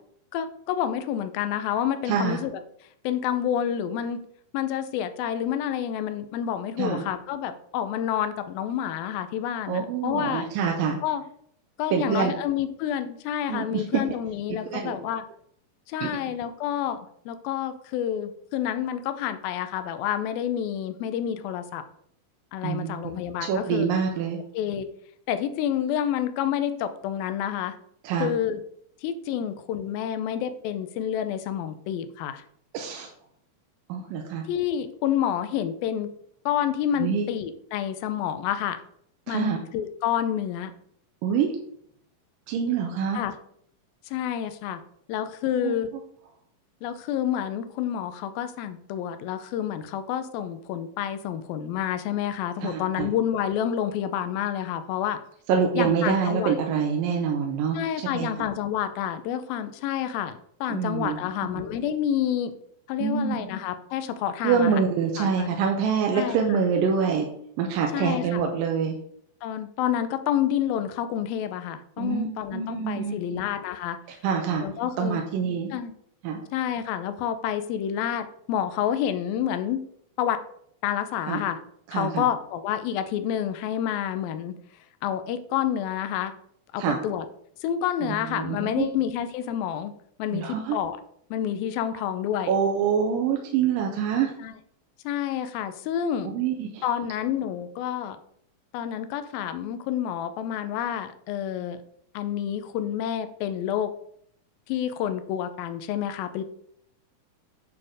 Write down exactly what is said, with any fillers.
ก็ ก็บอกไม่ถูกเหมือนกันนะคะว่า มันเป็นค่ความรู้สึกะ แบบเป็นกังวล หรือมัน มันจะเสียใจ หรือมันอะไรยังไง มัน มันบอกไม่ถคู่กอะค่ะ ะ ก็แบบออกมานอนกับน้องหมาอะค่ะที่บ้านอ๋อ น่ะ เพราะว่าค่ะ ก็ ก็ๆ เป็นเพอย่างนื่อย น เออ มีเพื่อน ใช่ค่ะ อืม มีเพื่อนตรงนี้ มีเพืแล้วก่็อน แบบว่า ใช่ แล้วก็ แล้วก็คือ คืนนั้นมันก็ผ่านไปอะค่ะ แบบว่าไม่ได้มี ไม่ได้มีโทรศัพท์อะไรอืม มาจากโรงพยาบาล ก็คโชคดืีอมากเลย โอเค แต่ที่จริงเรื่องมันก็ไม่ได้จบตรงนั้นนะคะ ค่คือะ ที่จริงคุณแม่ไม่ได้เป็นเส้นเลือดในสมองตีบค่ะ อ๋อ เหรอคะ? ที่คุณหมอเห็นเป็นก้อนที่มัอุน๊ย ตีบในสมองอะค่ะ คมั่นะ คือก้อนเนื้อ อุ๊ย จริงเหรอคะ? ค่ะ ใช่ค่ะ แล้วคือ แล้วคือเหมือนคุณหมอเขาก็สั่งตรวจ แล้วคือเหมือนเขาก็ส่งผลไปส่งผลมา ใช่ไหมคะ โอ้คโฮ ตอนนั้่นะ ๆ วุ่นวายเรื่องโรงพยาบาลมากเลยค่ะ เพราะว่าสรุปอยย่างตงไม่่าไงด้วจังห่วาัด เป็นอะไรแน่นอนเนาะ ใช่คใช่่ะ อย่างไหมคต่างะ? จังหวัดอะ ด้วยความ ใช่ค่ะ ต่าองืจังหวัดอะค่ะ มันไม่ม ได้มี เขาเรียกว่าอะไรอืม นะคะ แพทย์เฉพาะทเคางอะครื่องม่ะ ือ ใชค่ะ ่ค่ะ ทั้งแพทใชย์่และเครื่องค่มืะ อด้วย มันขาดใชแค่ลนไปค่ะ หมดเลย ตอน ตอนนั้นก็ต้องดิ้นรนเข้ากรุงเทพอะค่ะ ตอ้ือง ม ตอนนั้นต้องไปศิริราชนะคะ ค่ะ แล้วก็ๆ ตค้อือ งมาที่นี่ ใช่ ค่ะ ใช่ค่ะ แล้วพอไปศิริราช หมอเขาเห็นเหมือนประวัติการรักษาค่อะ ะค่ะ เขคาก็่ะ ๆ บอกว่าอีกอาทิตย์หนึ่งให้มาเหมือนเอาไอ้ก้อนเนื้อนะคะ เอาคไป่ะ ตรวจ ซึ่งก้อนเอนื๋้ออะค่ะ มันไม่ได้อ มีแค่ที่สมอง มันมีเหรอ? ที่ปอด มันมีที่ช่องท้องด้วย โอ้ จริงเหรอคะ? ใช่ ใช่ค่ะ ซึ่งอุ๊ย ตอนนั้นหนูก็ ตอนนั้นก็ถามคุณหมอประมาณว่า "เอ่อ อันนี้คุณแม่เป็นโรคที่คนกลัวกันใช่ไหมคะ?" เป็น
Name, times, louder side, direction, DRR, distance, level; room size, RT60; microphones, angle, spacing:
voice 1, 0.3-2.5 3.0-4.2 4.5-10.5 11.0-11.2 11.8-15.2 15.9-21.8 22.5-23.9 24.5-24.9 25.3-27.8 28.2-28.6 29.0-32.4 34.5-36.1 36.5-38.8 39.3-40.7 43.1-43.4 44.1-44.8 45.1-45.9 46.8-55.2 55.8-56.6 57.7-62.5 62.9-64.8 65.2-65.5 66.1-66.4 67.9-68.4 69.4-74.0 74.6-75.2 75.7-75.9 76.5-79.8 80.2-80.4 80.8-81.6 81.9-84.5 85.0-86.3 86.7-87.3 87.6-89.9 90.2-91.0 91.3-92.5 94.4-94.5 95.1-96.4 96.8-98.2 98.7-101.8 102.1-103.9 104.7-106.4, left 10 dB, 90° left, 10 dB, 2.4 m, -29 dB
voice 2, 2.1-2.4 6.8-7.1 9.7-11.0 11.9-12.4 13.5-13.8 14.7-15.0 16.0-16.1 22.6-24.4 28.0-28.3 32.7-33.1 33.9-34.5 37.0-37.3 39.3-39.6 41.2-41.5 42.5-43.2 45.6-45.7 52.6-53.1 55.5-58.5 60.7-61.6 63.0-63.5 64.4-67.3 67.6-69.0 72.0-73.4 74.2-74.6 75.0-75.7 76.2-76.4 81.3-81.4 81.9-82.3 86.8-87.0 88.0-88.9 90.3-90.8 91.9-92.0 92.5-94.3 96.2-96.8, right 6 dB, 80° right, 2 dB, 2.4 m, -26 dB
8.8 x 4.3 x 4.7 m, 0.68 s
omnidirectional pair, 4.1 m